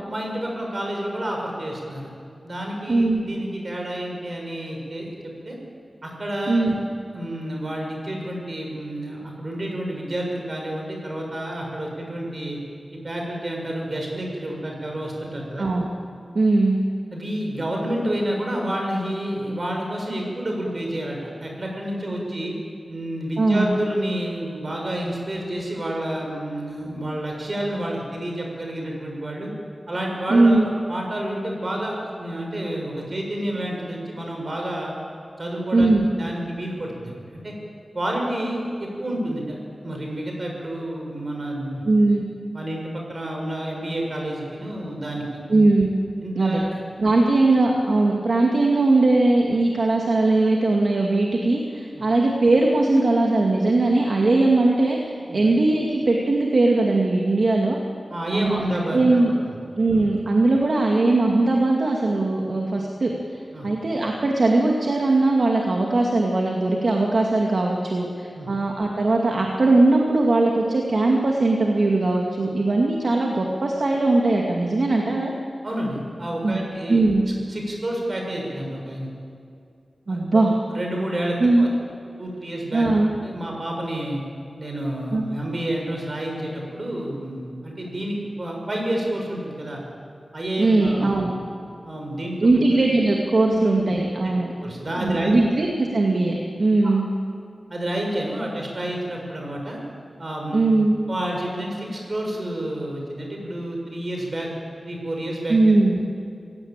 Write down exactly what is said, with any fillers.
మా ఇంటి పక్కన కాలేజీలో కూడా ఆఫర్ చేస్తున్నారు. దానికి హ్మ్. దీనికి తేడా ఏంటి అని చె చెప్తే అక్కడ హ్మ్. హ్మ్. వాళ్ళిచ్చేటువంటి హ్మ్. అక్కడుండేటువంటి విద్యార్థులు కానివ్వండి, తర్వాత అక్కడ వచ్చేటువంటి ఈ ఫ్యాకల్టీ అంటారు, గెస్ట్ లెక్చరర్ ఇవ్వడానికి ఎవరో వస్తుంటారు కదా! అవును. హ్మ్. అవి గవర్నమెంట్ అయినా కూడా వాళ్ళకి వాళ్ళ కోసం ఎక్కువ డబ్బులు పే చేయాలంట. ఎక్కడెక్కడి నుంచో వచ్చి హ్మ్, ఆ! విద్యార్థులని బాగా ఇన్‌స్పైర్ చేసి వాళ్ళ హ్మ్, వాళ్ళ లక్ష్యాలను వాళ్ళకి తెలియజెప్పగలిగినటువంటి వాళ్ళు. అలాంటి వాళ్ళ హ్మ్. పాఠాలు వింటే బాగా ఆహ్, అంటే ఒక చైతన్యం లాంటిదొచ్చి మనం బాగా హ్మ్. చదువుకోవడానికి దానికి వీలు పడుతుందట. అంటే క్వాలిటీ ఎక్కువుంటుందట. మరి మిగతా ఇప్పుడు మన హ్మ్. మన ఇంటి పక్కన ఉన్న ఎంబీఏ కాలేజీకిను దానికి. హ్మ్. ఇంత అదే. ప్రాంతీయంగా అవును. ప్రాంతీయంగా ఉండే ఈ కళాశాలలు ఏవైతే ఉన్నాయో వీటికి, హ్మ్. అలాగే పేరు మోసిన కళాశాల నిజంగానే ఐఐఎం అంటే హ్మ్. ఎంబీఏకి పెట్టింది పేరు కదండీ ఇండియాలో. ఆ! ఐఐఎం ఆహ్, అహ్మదాబాద్. ఐఐఎం హ్మ్. హ్మ్. అందులో కూడా ఐఐఎం అహ్మదాబాద్ అసలు ఆహ్, ఫస్ట్. ఆ! అయితే అక్కడ చదివొచ్చారన్న వాళ్ళకి అవకాశాలు, వాళ్ళకి దొరికే అవకాశాలు కావచ్చు, ఆ! ఆహ్, ఆ తర్వాత అక్కడ ఉన్నప్పుడు వాళ్ళకొచ్చే క్యాంపస్ ఇంటర్వ్యూలు గావచ్చు, ఇవన్నీ చాలా గొప్ప స్థాయిలో ఉంటాయట. నిజమేనంటారా? అవునండి. ఆ! హ్మ్. ఒకాయనకి హ్మ్. సిక్స్ క్రోర్స్ ప్యాకేజ్ వచ్చిందంట ఒకాయనకి. అది అబ్బా! రెండు, మూడు ఏళ్ల క్రితం హ్మ్. అది. రెండు, మూడు ఇయర్స్ బ్యాక్. ఆ! మా పాపని నేను ఆ! ఎంబీఏ ఎంట్రన్స్ రాయించేటప్పుడు హ్మ్, అంటే దీనికి ఫ ఐదు ఇయర్స్ కోర్స్ ఉంటుంది కదా! ఐఐఎం హ్మ్. అవును. ఆహ్, దీంట్లో కొంచెం ఇంటిగ్రేటెడ్ కోర్సులుంటాయి. అవును. Integrated course. దా అది హ్మ్. రాయి డిగ్రీ ప్లస్ ఎంబీఏ. ఆ! హ్మ్. అది రాయించాను. ఆ టెస్ట్ రాయించినప్పుడనమాట. ఆహ్, హ్మ్, హ్మ్. వాళ్ళు చెప్పిందేంటి ఆరు క్రోర్స్ వచ్చింది. అంటే ఇప్పుడు మూడు ఇయర్స్ బ్యాక్, మూడు, నాలుగు ఇయర్స్ బ్యాకే. హ్మ్.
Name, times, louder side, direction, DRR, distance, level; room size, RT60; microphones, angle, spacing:
voice 1, 0.1-2.1 2.4-5.6 6.0-6.7 7.1-12.6 12.9-15.7 17.1-22.5 22.9-29.5 29.9-34.9 35.4-35.9 36.2-37.5 37.9-39.5 39.8-41.8 42.5-45.2 46.2-46.8 51.9-52.0 55.3-55.4 58.1-59.4 63.5-63.7 68.3-68.5 75.6-77.0 77.5-79.1 80.1-80.4 80.7-81.7 82.2-82.9 83.2-84.2 84.6-89.8 90.3-91.2 91.8-92.6 93.5-93.8 94.2-94.3 94.6-95.4 96.8-97.0 97.7-99.8 100.2-100.6 101.1-104.5 104.8-105.6, right 1 dB, 45° right, 0 dB, 6.6 m, -29 dB
voice 2, 2.9-3.2 6.5-6.8 15.6-15.9 16.3-16.8 23.4-23.7 30.3-30.7 35.7-36.1 41.9-42.2 45.5-46.0 46.4-46.6 47.0-57.8 58.3-58.6 58.9-59.3 59.8-75.3 76.4-76.6 76.9-77.2 80.1-80.5 81.4-81.7 82.7-83.1 85.1-85.3 90.6-91.3 92.4-94.5 95.0-97.1 100.5-100.9 105.5-106.0, right 2 dB, 60° right, 0 dB, 2.3 m, -20 dB
25.5 x 17.0 x 9.0 m, 2.4 s
wide cardioid pair, 90°, 0 cm